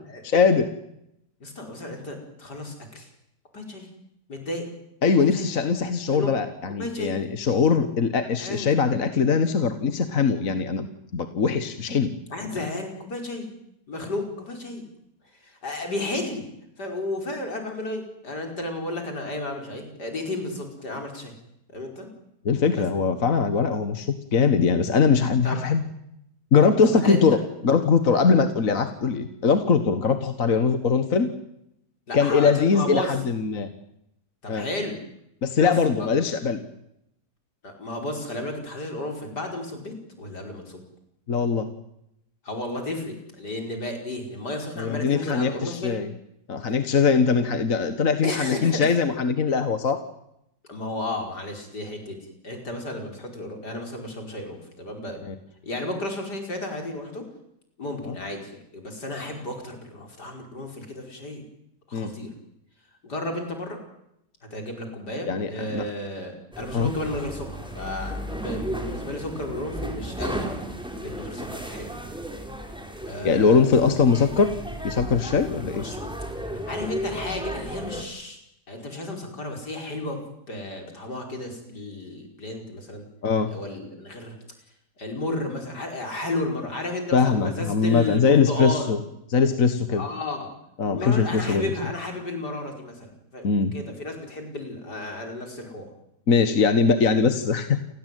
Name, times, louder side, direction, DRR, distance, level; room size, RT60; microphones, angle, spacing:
voice 1, 0.2-0.7 5.0-10.9 11.1-12.1 22.5-25.8 26.5-27.4 27.6-31.3 32.1-33.7 34.5-34.7 35.4-36.6 41.3-41.7 44.8-46.1 46.5-50.0 55.3-55.4 58.0-58.2 61.9-62.1 65.3-65.8 66.7-66.9 73.2-74.6 74.8-75.8 83.2-83.5 87.1-89.0 89.3-90.0 90.8-91.7 93.4-93.7 96.3-97.8, left 5 dB, 55° left, 9 dB, 1.8 m, -21 dB
voice 2, 1.4-3.1 3.5-3.9 4.3-4.7 5.2-5.5 6.1-6.3 6.7-7.2 8.4-8.7 12.3-13.5 13.9-14.8 15.3-16.5 16.8-21.3 21.7-22.1 22.7-22.8 25.4-25.6 26.9-27.3 32.1-33.1 34.4-35.0 35.6-36.1 37.6-40.8 42.4-46.0 46.7-46.8 48.2-48.9 50.7-52.2 52.4-55.2 55.6-57.2 57.8-61.4 61.9-62.3 63.0-63.8 64.5-67.5 67.7-70.5 71.0-71.9 73.1-73.7 75.7-76.1 76.5-78.4 78.7-80.2 80.5-83.1 83.5-84.4 85.0-89.0 89.9-90.5 90.9-95.9, left 2 dB, 75° left, 3 dB, 5.8 m, -33 dB
sound 1, 66.5-78.0, right 1 dB, 5° right, 4.0 m, -34 dB
29.0 x 17.5 x 9.3 m, 0.80 s
omnidirectional pair, 1.8 m